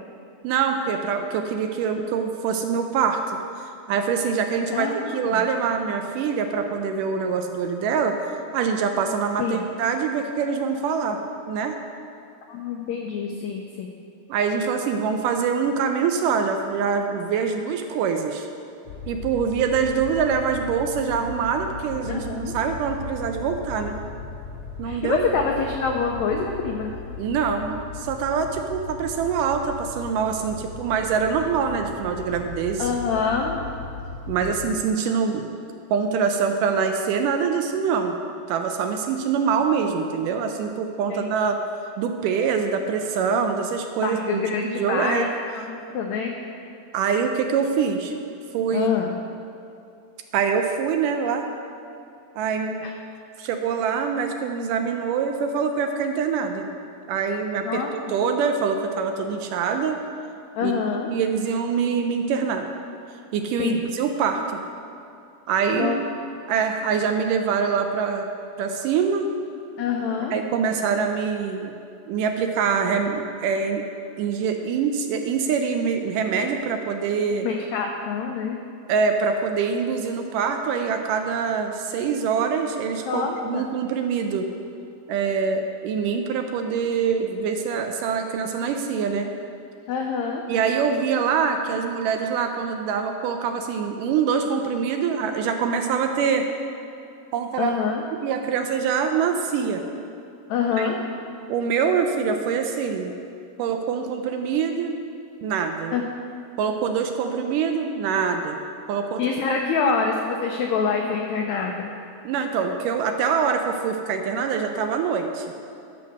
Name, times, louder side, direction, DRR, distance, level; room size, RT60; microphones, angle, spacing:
voice 1, 0.4-3.4 3.9-8.2 8.5-11.2 11.5-11.8 14.3-18.5 19.1-24.0 24.8-25.3 27.2-33.0 34.3-35.6 35.9-38.2 38.5-41.6 42.0-44.4 44.8-45.3 46.9-48.1 48.5-48.9 50.3-51.5 52.4-52.8 53.4-56.7 57.1-60.0 60.6-60.7 61.1-62.7 63.3-64.6 65.5-66.0 66.5-68.3 68.6-69.3 70.3-71.7 72.1-73.9 74.2-77.5 78.9-84.5 85.1-89.3 90.5-96.5 97.3-97.7 98.2-99.8 100.8-100.9 101.5-103.1 103.6-104.9 105.4-106.0 106.6-108.6 108.9-109.9 112.2-115.5, right 6 dB, 80° right, 5 dB, 2.0 m, -24 dB
voice 2, 4.7-5.4 9.4-9.6 12.5-13.9 22.1-22.5 24.8-26.9 32.8-33.7 34.4-34.5 41.1-41.5 44.0-45.3 45.5-46.3 48.7-49.1 52.8-52.9 57.6-57.9 60.6-61.1 63.6-63.8 65.7-66.0 69.8-70.4 77.4-78.6 83.0-83.7 89.9-90.4 97.6-98.0 100.5-101.0 105.9-106.0 109.2-111.9, left 6 dB, 85° left, 2 dB, 1.6 m, -26 dB
sound 1, 18.8-34.8, left 4 dB, 50° left, 1.5 m, -37 dB
12.0 x 5.6 x 6.5 m, 2.7 s
omnidirectional pair, 4.1 m